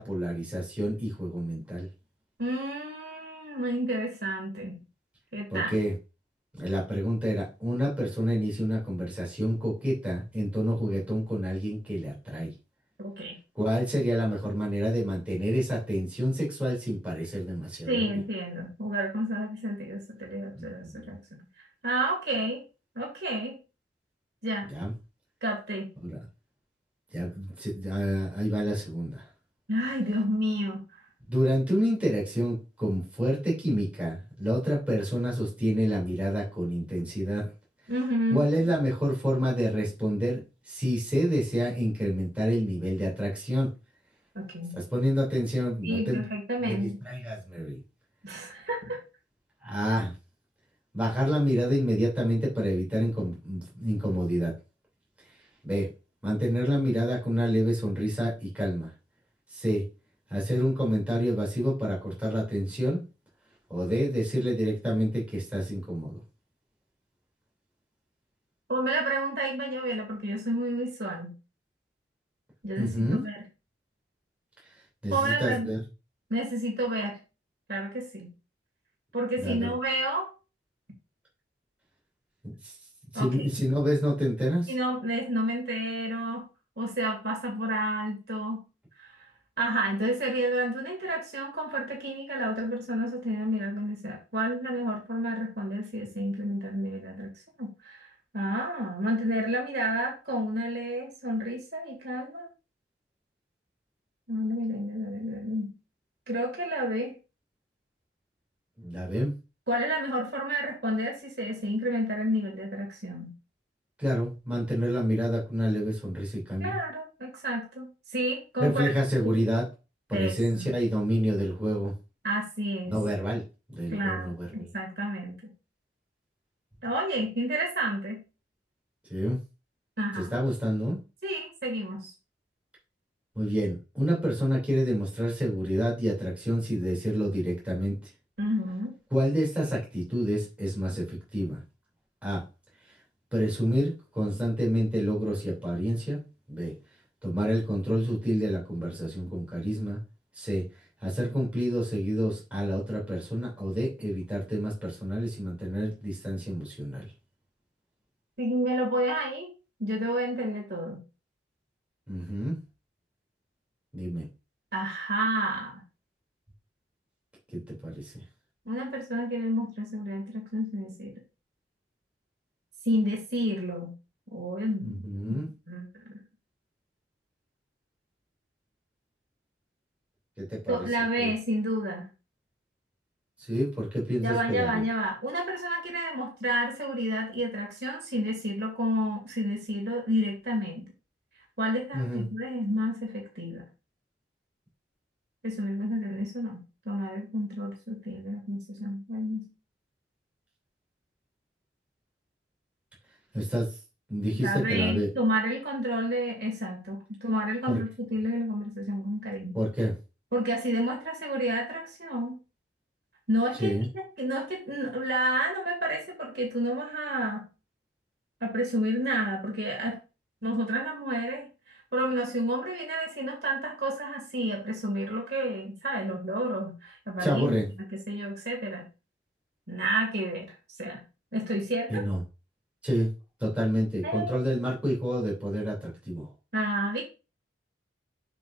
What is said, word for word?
polarización y juego mental. Mm, muy interesante. ¿Qué tal? Porque la pregunta era, una persona inicia una conversación coqueta en tono juguetón con alguien que le atrae. Okay. ¿Cuál sería la mejor manera de mantener esa tensión sexual sin parecer demasiado? Sí, entiendo. Jugar con sus sentidos, reacción. Ah, ok, ok. Ya. Ya. Capté. Hola. Ya, ya, ahí va la segunda. Ay, Dios mío. Durante una interacción con fuerte química, la otra persona sostiene la mirada con intensidad. Uh-huh. ¿Cuál es la mejor forma de responder si se desea incrementar el nivel de atracción? Okay. ¿Estás poniendo atención? Sí, no te, perfectamente. No te distraigas, Mary. A. Bajar la mirada inmediatamente para evitar incom incomodidad. B. Mantener la mirada con una leve sonrisa y calma. C. Hacer un comentario evasivo para cortar la tensión. O D. Decirle directamente que estás incómodo. Ponme la pregunta ahí para yo verla, porque yo soy muy visual. Yo necesito uh-huh. ver. ¿Necesitas ver? Necesito ver, claro que sí. Porque claro. si no veo... Si, okay. si no ves, ¿no te enteras? Si no ves, no me entero, o sea, pasa por alto. Ajá, entonces sería durante una interacción con fuerte química, la otra persona sostiene la mirada con deseo. ¿Cuál es la mejor forma de responder si desea incrementar el nivel de atracción? Ah, mantener la mirada con una leve sonrisa y calma. Creo que la B. ¿La B? ¿Cuál es la mejor forma de responder si se desea incrementar el nivel de atracción? Claro, mantener la mirada con una leve sonrisa y calma. Claro, exacto. Sí. Refleja seguridad, presencia Eso. y dominio del juego. Así es. No verbal. Del claro, juego no verbal. Exactamente. Oye, qué interesante. Sí. Ajá. ¿Te está gustando? Sí, seguimos. Muy bien. Una persona quiere demostrar seguridad y atracción sin decirlo directamente. Uh-huh. ¿Cuál de estas actitudes es más efectiva? A. Presumir constantemente logros y apariencia. B. Tomar el control sutil de la conversación con carisma. C. Hacer cumplidos seguidos a la otra persona. O D. Evitar temas personales y mantener distancia emocional. Si me lo pones ahí, yo te voy a entender todo. Uh-huh. Dime. Ajá. ¿Qué te parece? Una persona quiere demostrar seguridad de atracción sin decirlo. Sin decirlo. Oh, uh-huh. ¿Qué te parece? La B, sin duda. Sí, ¿por qué piensas? Ya va, ya va, ya va. Una persona quiere demostrar seguridad y atracción sin decirlo como, sin decirlo directamente. ¿Cuál de estas uh-huh. actitudes es más efectiva? Resumir con eso no. Tomar el control sutil de la conversación. Estás, dijiste la que la B. Tomar el control de, exacto, tomar el control ¿Por? sutil de la conversación con cariño. ¿Por qué? Porque así demuestra seguridad de atracción. No es sí. que, no es que, no, la A no me parece porque tú no vas a, a presumir nada, porque a, nosotras las mujeres, por lo menos si un hombre viene a decirnos tantas cosas así, a presumir lo que, ¿sabes? Los logros, la apariencia, qué sé yo, etcétera. Nada que ver, o sea, ¿estoy cierta? No, sí, totalmente. ¿Eh? Control del marco y juego de poder atractivo. Ah, ¿sí?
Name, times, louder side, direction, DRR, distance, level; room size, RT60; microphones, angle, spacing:
voice 1, 0.0-1.9 5.5-5.9 6.6-12.5 13.5-18.2 20.5-21.1 24.7-24.9 26.0-26.2 27.1-29.3 31.3-37.5 38.3-40.4 40.7-43.7 44.7-46.2 46.6-46.8 47.0-47.8 49.6-50.1 50.9-54.5 55.6-55.9 56.2-58.9 59.5-59.8 60.3-63.0 63.7-66.2 72.8-73.2 75.0-75.8 79.4-79.7 82.6-82.7 83.1-84.7 108.8-109.3 114.0-116.7 118.6-119.6 120.1-121.9 122.9-123.4 123.7-124.7 129.1-129.4 130.2-131.0 133.3-138.0 139.1-141.6 142.2-142.4 143.3-146.2 146.5-146.7 147.2-150.0 150.3-150.6 151.0-157.1 162.1-162.6 163.9-164.3 167.5-168.2 174.8-175.5 180.4-180.9 181.2-181.3 183.5-184.8 191.9-192.2 203.3-203.7 204.1-205.1 207.7-207.8 209.5-209.9 213.6-213.9 227.2-227.7 231.9-232.2 232.8-233.1 233.4-236.3, equal, 5° right, -4 dB, 2.8 m, -28 dB
voice 2, 2.4-4.8 5.3-5.8 13.0-13.4 17.9-22.6 23.0-23.6 24.4-24.7 25.4-25.9 29.7-30.8 37.9-38.5 44.3-44.8 45.8-47.0 48.2-49.0 68.7-71.3 72.6-73.4 75.1-75.7 76.3-77.2 77.7-78.3 79.1-80.3 83.1-83.3 84.7-86.5 86.8-88.6 89.0-89.2 89.6-97.3 97.6-98.1 98.3-102.5 104.3-105.8 106.3-107.1 109.7-113.3 116.6-118.9 119.2-119.4 120.1-120.7 122.2-122.9 123.9-125.5 126.8-128.2 130.0-130.3 131.2-132.1 138.4-138.9 158.4-159.5 159.8-161.0 164.7-165.8 168.7-171.1 172.9-173.9 174.3-175.0 175.3-175.4 175.7-176.2 180.7-182.1 184.2-190.9 191.6-193.6 195.4-199.5 204.4-209.6 210.3-212.4 213.3-217.5 218.4-220.0 220.4-227.6 228.1-228.9 229.7-231.0 231.3-232.1 234.0-234.4 236.5-237.0, right 1 dB, 55° right, 1 dB, 2.2 m, -30 dB
7.2 x 6.1 x 2.5 m, 0.30 s
head